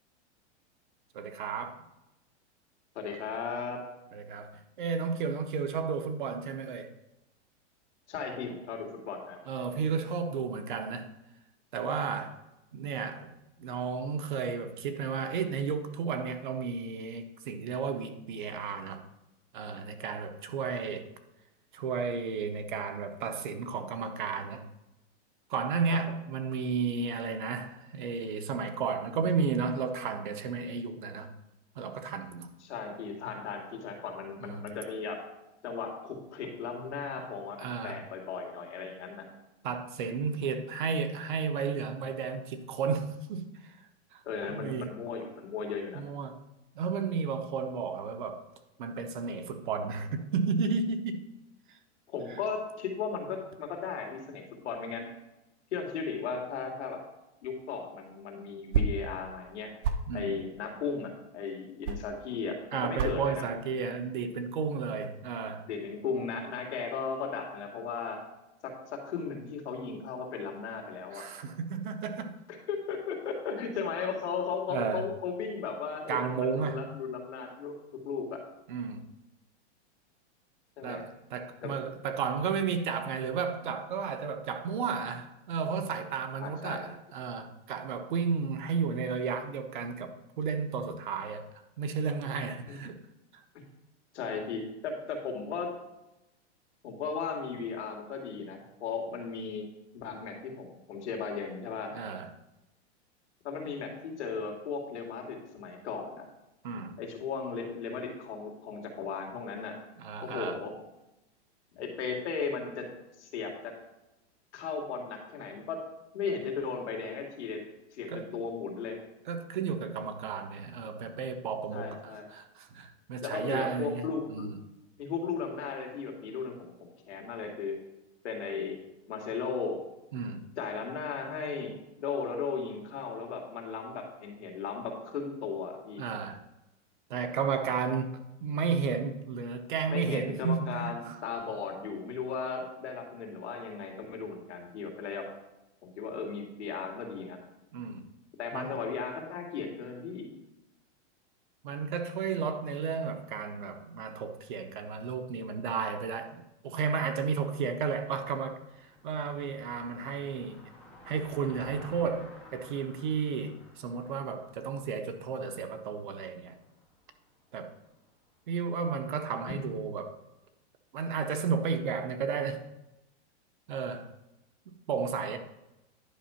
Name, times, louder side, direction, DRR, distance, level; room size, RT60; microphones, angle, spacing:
voice 1, 1.1-1.8 4.1-6.9 9.5-11.1 11.7-12.4 12.7-19.0 19.5-21.1 21.7-24.6 25.5-31.3 31.8-32.5 34.4-34.6 37.6-38.0 39.6-43.8 44.1-44.2 44.5-44.9 45.9-46.4 46.7-48.4 48.8-51.3 51.7-51.8 52.3-52.4 60.1-60.4 62.7-65.7 71.1-72.3 74.7-75.1 76.1-76.8 78.7-79.0 80.8-91.5 91.8-93.0 93.3-93.4 101.9-102.3 106.6-107.0 110.0-110.6 118.1-118.3 119.3-124.5 130.1-130.4 136.0-136.4 137.1-138.1 138.4-141.2 147.7-148.1 148.5-148.8 151.6-160.6 161.1-166.6 167.5-167.7 168.5-170.2 170.9-172.6 173.7-174.1 174.9-175.4, right 5 dB, 45° right, 7 dB, 0.8 m, -33 dB
voice 2, 2.9-3.8 8.1-9.4 25.9-26.0 32.6-35.2 35.6-37.6 37.8-39.2 44.2-46.0 52.1-55.1 55.7-57.0 57.4-59.7 60.1-63.4 65.7-68.2 68.9-71.2 72.7-77.8 78.0-78.4 80.8-81.0 81.6-81.7 86.4-86.9 92.7-92.8 93.5-93.7 94.1-95.7 96.8-99.6 99.9-101.9 103.4-106.3 107.0-109.7 110.2-110.7 111.7-112.9 113.2-113.7 114.5-115.8 116.1-117.6 117.9-119.0 121.7-122.3 123.2-124.5 125.0-127.8 128.2-128.8 129.1-129.8 130.6-136.0 139.9-145.3 145.8-147.4 148.4-150.3 169.5-169.6, left 5 dB, 75° left, 1 dB, 2.3 m, -36 dB
sound 1, 57.7-62.6 62.9-63.3 63.5-64.1 64.4-64.9, right 5 dB, 80° right, 1.1 m, -32 dB
Car passing by, 157.9-170.2, left 1 dB, ahead, 0.5 m, -55 dB
10.5 x 4.9 x 5.6 m, 0.95 s
supercardioid pair, 180°, 35 cm